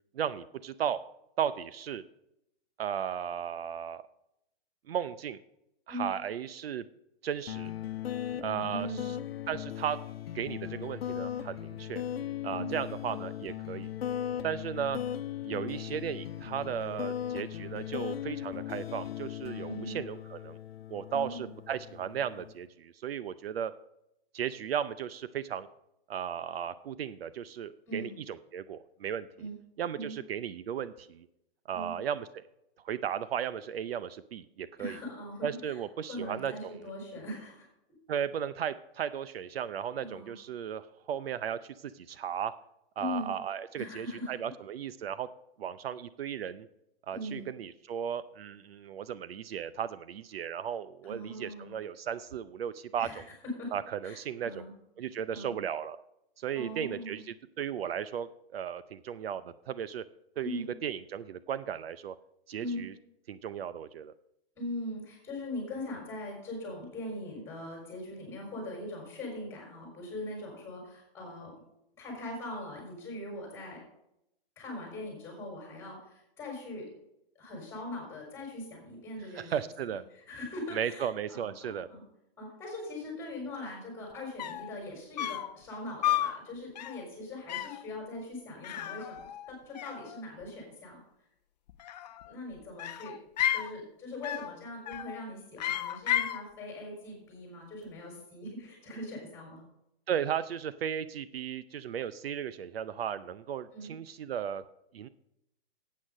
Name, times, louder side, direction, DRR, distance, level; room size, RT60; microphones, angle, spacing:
voice 1, 0.1-1.0 1.4-2.0 2.8-4.0 4.9-5.4 5.9-6.9 7.2-7.7 8.4-9.2 9.5-10.0 10.3-12.0 12.4-13.9 14.4-15.0 15.4-20.6 20.9-23.7 24.3-25.7 26.1-29.3 29.8-31.3 31.7-32.5 32.8-35.0 35.4-36.9 38.1-42.5 43.0-45.3 45.6-46.7 47.1-53.2 53.7-54.6 55.0-56.0 56.4-60.0 60.4-62.2 62.5-62.9 63.3-64.1 79.3-80.0 80.7-81.9 100.1-104.6 104.9-105.1, right 8 dB, 70° right, 14 dB, 0.6 m, -35 dB
sound 1, 7.5-22.5, left 11 dB, 70° left, 0.8 m, -38 dB
voice 2, 8.7-9.2 12.5-12.7 19.6-20.0 21.1-21.5 27.9-28.1 29.4-29.5 29.9-30.1 31.7-31.9 34.8-35.8 36.1-37.7 40.0-40.4 43.0-43.3 43.8-44.3 47.1-47.5 51.0-51.7 53.0-53.2 53.6-53.7 54.0-54.7 55.3-55.5 56.5-57.2 60.4-60.7 62.6-62.8 64.6-71.5 72.0-73.8 74.6-76.9 77.3-79.5 79.9-82.0 82.4-89.2 89.5-91.0 92.2-93.1 93.5-99.6 103.7-103.9, left 1 dB, 10° left, 0 dB, 4.2 m, -41 dB
sound 2, 84.1-84.2 84.4-84.7 85.2-85.6 86.0-86.4 86.8-87.1 87.5-87.8 88.6-89.5 89.8-90.5 91.7-92.3 92.8-93.7 94.2-94.6 94.9-95.2 95.6-96.4, left 11 dB, 45° left, 0.6 m, -32 dB
9.7 x 8.6 x 5.4 m, 0.81 s
hypercardioid pair, 165°, 31 cm